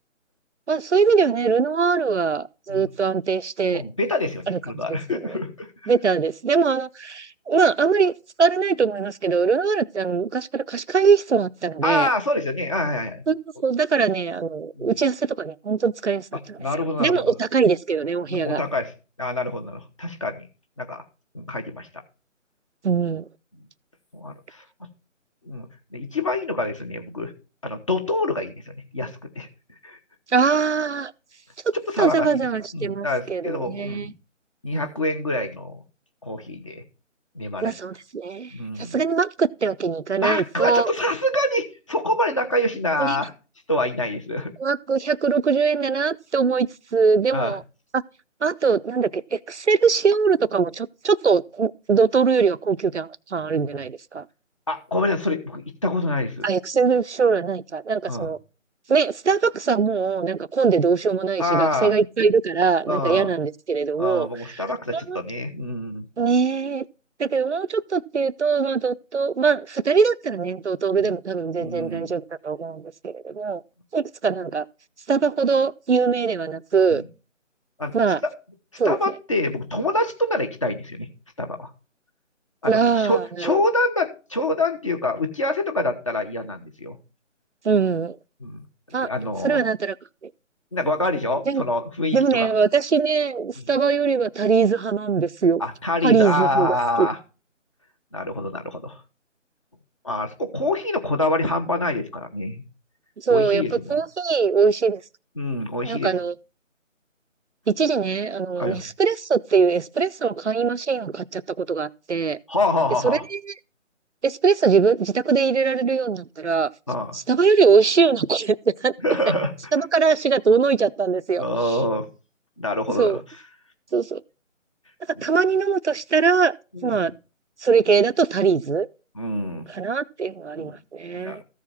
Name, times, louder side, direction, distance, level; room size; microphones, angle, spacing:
voice 1, 0.7-3.8 4.5-4.6 4.9-5.0 5.2-5.3 5.9-8.1 8.4-12.1 13.3-16.6 17.0-18.6 22.8-23.3 30.3-31.1 31.6-34.1 37.6-38.5 38.8-40.9 43.0-43.2 44.6-47.6 47.9-48.0 48.4-54.2 56.4-58.4 58.9-64.6 64.9-65.2 66.2-66.8 67.2-73.6 73.9-74.7 75.1-77.0 77.9-78.2 78.8-79.0 82.7-83.6 87.6-88.2 88.9-89.1 89.4-90.0 91.5-91.6 92.1-95.6 96.0-97.1 103.2-103.6 103.9-105.0 105.8-106.3 107.7-112.4 113.0-113.4 114.2-116.7 117.1-118.9 119.7-121.8 123.0-123.2 123.9-124.2 125.2-126.5 126.8-127.1 127.6-128.9 129.7-131.4, right 5 dB, 60° right, 0.6 m, -22 dB
voice 2, 3.7-5.9 11.8-13.2 14.8-14.9 16.6-17.3 18.3-18.9 19.2-20.5 20.8-21.0 21.3-21.9 24.1-24.9 25.4-27.3 27.6-29.5 29.8-30.0 31.7-32.3 32.7-34.1 34.6-35.8 36.2-36.8 37.3-37.7 38.5-39.0 40.2-43.3 43.7-44.5 47.3-47.5 54.7-56.5 58.1-58.3 61.4-61.9 62.9-63.3 64.0-66.1 70.9-71.1 71.6-72.1 76.9-77.0 77.8-78.0 78.8-81.1 81.4-81.7 82.6-87.0 88.4-88.6 89.0-89.6 90.7-92.5 93.6-93.7 95.6-97.2 98.1-99.0 100.0-102.6 103.3-104.0 105.4-106.1 108.6-108.8 112.5-113.2 116.9-117.2 119.0-119.5 121.4-122.1 122.6-123.2 125.2-125.3 126.7-127.1 129.1-129.6 130.6-130.8 131.1-131.4, left 1 dB, 25° left, 1.1 m, -26 dB
14.0 x 4.9 x 5.8 m
figure-of-eight pair, 160°, 39 cm